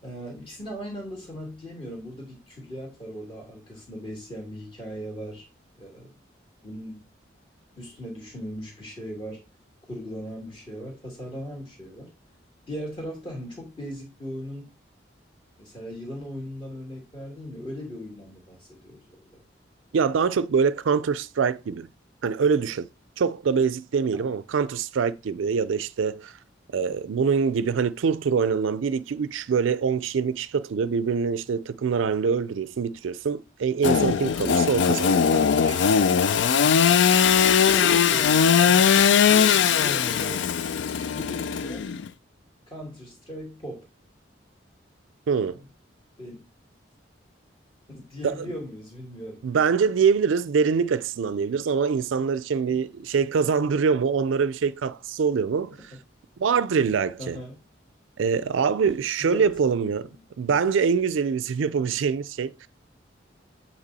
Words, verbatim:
Eee, ikisine aynı anda sanat diyemiyorum. Burada bir külliyat var, orada arkasında besleyen bir hikâye var. Eee, bunun üstüne düşünülmüş bir şey var, kurgulanan bir şey var, tasarlanan bir şey var. Diğer tarafta, hani, çok basic bir oyunun mesela yılan oyunundan örnek verdin ya, öyle bir oyundan mı bahsediyoruz orada? Ya, daha çok böyle Counter Strike gibi. Hani, öyle düşün. Çok da basic demeyelim ama Counter Strike gibi ya da, işte, eee, bunun gibi, hani, tur tur oynanılan bir iki üç böyle on kişi yirmi kişi katılıyor. Birbirinin, işte, takımlar hâlinde öldürüyorsun, bitiriyorsun. E en son kim kalırsa o kazanıyor. Counter Strike Pop. Hıı. Benim Da diyebiliyor muyuz bilmiyorum. Bence diyebiliriz. Derinlik açısından diyebiliriz ama insanlar için bir şey kazandırıyor mu? Onlara bir şey katkısı oluyor mu? Vardır Hı illaki. hı. Eee, abi şöyle Evet. yapalım ya. Bence en güzeli bizim yapabileceğimiz şey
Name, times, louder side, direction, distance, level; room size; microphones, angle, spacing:
voice 1, 0.0-5.4 5.8-6.1 6.6-7.0 7.8-9.4 9.9-12.1 12.7-14.7 15.6-19.4 24.1-24.2 37.3-39.0 39.3-40.5 41.1-41.9 42.7-43.9 46.2-46.4 47.9-49.4 52.7-52.8 57.2-57.6 59.2-60.2, equal, 25° left, 2.6 m, -38 dB
voice 2, 19.9-21.9 22.2-22.9 23.2-26.3 26.7-35.8 45.3-45.6 48.2-48.5 49.4-55.8 56.4-57.4 58.2-60.1 60.4-62.7, right 6 dB, 90° right, 0.4 m, -24 dB
Engine / Sawing, 33.8-42.1, left 7 dB, 70° left, 0.4 m, -20 dB
8.1 x 2.9 x 4.1 m
head